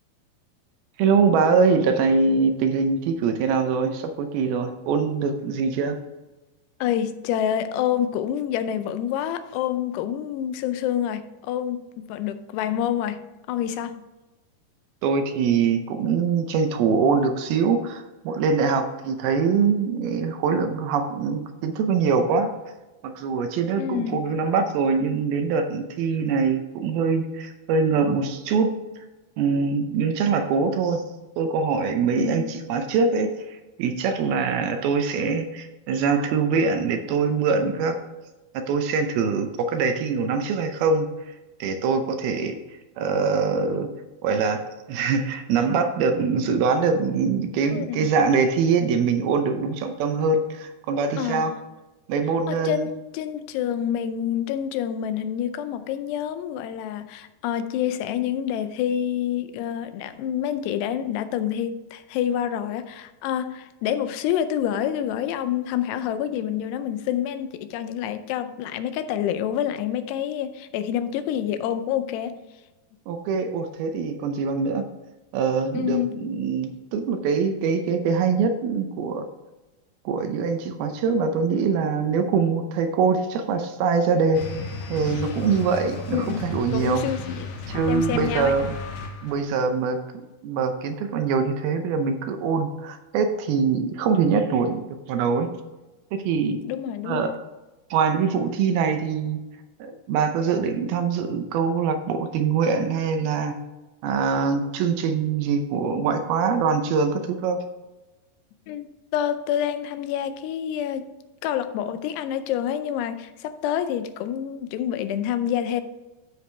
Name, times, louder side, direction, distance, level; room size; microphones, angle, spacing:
voice 1, 1.0-6.0 15.0-22.5 23.0-28.7 29.4-31.0 31.4-38.0 38.5-41.1 41.6-42.6 43.0-43.9 44.2-51.5 52.1-52.9 73.1-74.8 75.3-79.3 80.1-84.4 84.9-87.0 87.7-88.7 89.2-90.0 90.4-94.8 95.1-95.5 96.1-96.6 97.1-97.3 97.9-99.4 99.8-103.6 104.0-107.6, right 5 dB, 75° right, 2.5 m, -23 dB
voice 2, 6.8-13.2 13.5-14.1 23.8-24.3 32.1-32.5 47.7-48.1 51.2-51.6 52.5-72.4 75.7-76.4 85.9-87.6 87.9-88.6 96.6-97.3 108.7-111.1 111.4-115.8, left 10 dB, 90° left, 2.8 m, -27 dB
sound 1, 84.3-89.5, left 3 dB, 65° left, 2.3 m, -34 dB
13.0 x 4.9 x 3.3 m
omnidirectional pair, 4.7 m